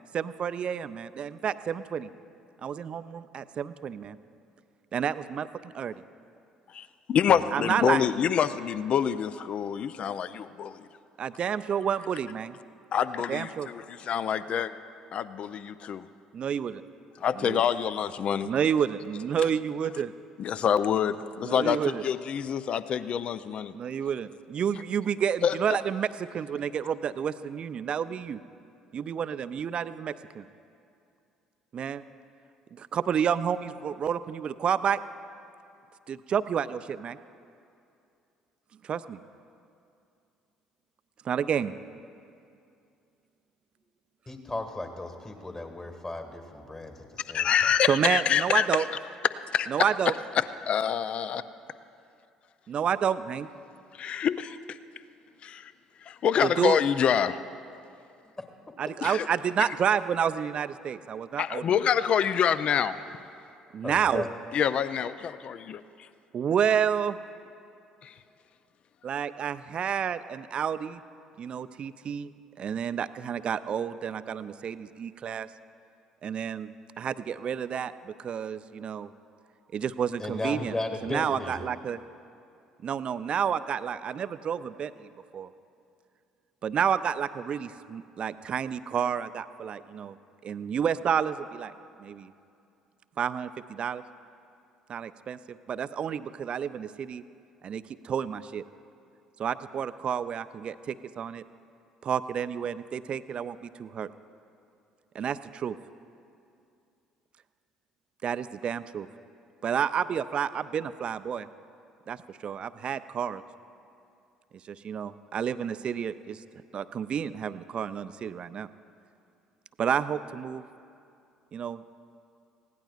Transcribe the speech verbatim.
seven forty a m, man. In fact, seven twenty. I was in homeroom at seven twenty, man. And that was motherfucking early. You must have I'm been not bullied. Lying. You must have been bullied in school. You sound like you were bullied. I damn sure wasn't bullied, man. I'd bully you sure. too if you sound like that. I'd bully you too. No, you wouldn't. I'd take all your lunch money. No, you wouldn't. No, you wouldn't. Yes, I would. It's no, like I wouldn't. took your Jesus, I take your lunch money. No, you wouldn't. You you be getting, you know, like the Mexicans when they get robbed at the Western Union. That would be you. You'll be one of them. You're not even Mexican, man. A couple of the young homies roll up on you with a quad bike to jump you out your shit, man. Trust me. It's not a game. He talks like those people that wear five different brands at the same time. So, man, no, I don't. No, I don't. Uh, no, I don't, man. What kind the of dude, car you drive? I, I, I did not drive when I was in the United States. I was not. I, what kind of car you drive now? Now? Yeah, right now. What kind of car you drive? Well, like I had an Audi, you know, T T, and then that kind of got old. Then I got a Mercedes E-Class, and then I had to get rid of that because, you know, it just wasn't and convenient. Now so now I got like a, no, no, now I got like, I never drove a Bentley before. But now I got like a really like tiny car I got for like, you know, in U S dollars, it'd be like maybe five hundred fifty dollars. Not expensive, but that's only because I live in the city and they keep towing my shit. So I just bought a car where I can get tickets on it, park it anywhere, and if they take it, I won't be too hurt. And that's the truth. That is the damn truth. But I, I'll be a fly, I've been a fly boy, that's for sure. I've had cars. It's just, you know, I live in the city. It's not convenient having a car in London City right now. But I hope to move, you know,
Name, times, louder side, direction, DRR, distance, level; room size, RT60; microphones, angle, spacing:
voice 1, 0.1-2.1 2.6-4.2 4.9-6.0 7.5-8.1 11.2-12.6 13.3-13.7 16.3-16.8 17.4-17.6 18.4-20.1 21.4-22.0 23.7-28.4 28.9-30.5 31.7-32.0 32.7-35.0 36.1-37.2 38.8-39.2 41.2-41.7 47.9-48.9 49.7-50.1 52.7-53.5 56.4-56.8 58.8-61.7 63.7-64.3 66.3-67.2 69.0-71.0 71.4-72.3 72.6-75.5 76.2-76.5 77.0-79.1 79.7-80.7 81.0-82.0 82.8-85.5 86.6-90.2 90.4-91.7 92.0-92.3 93.2-94.0 94.9-95.4 95.7-97.2 97.6-98.6 99.4-101.4 102.0-104.1 105.1-105.8 108.2-109.1 109.6-111.5 112.1-113.4 114.7-116.4 116.7-118.7 119.8-120.6 121.5-121.8, right 8 dB, 45° right, 14 dB, 0.4 m, -30 dB
voice 2, 6.7-10.9 12.9-14.7 15.1-16.1 17.2-18.5 20.4-23.7 25.4-25.6 47.3-48.9 49.5-49.7 50.4-51.4 53.9-54.8 55.4-55.7 56.0-57.5 59.0-59.3 59.6-59.7 61.4-63.0 64.5-66.1 68.0-68.1, left 8 dB, 50° left, 14 dB, 0.4 m, -27 dB
voice 3, 44.3-47.7 63.8-64.3 80.2-81.6, left 2 dB, 20° left, 5 dB, 1.7 m, -35 dB
20.0 x 16.5 x 2.4 m, 2.5 s
hypercardioid pair, 55°, 2 cm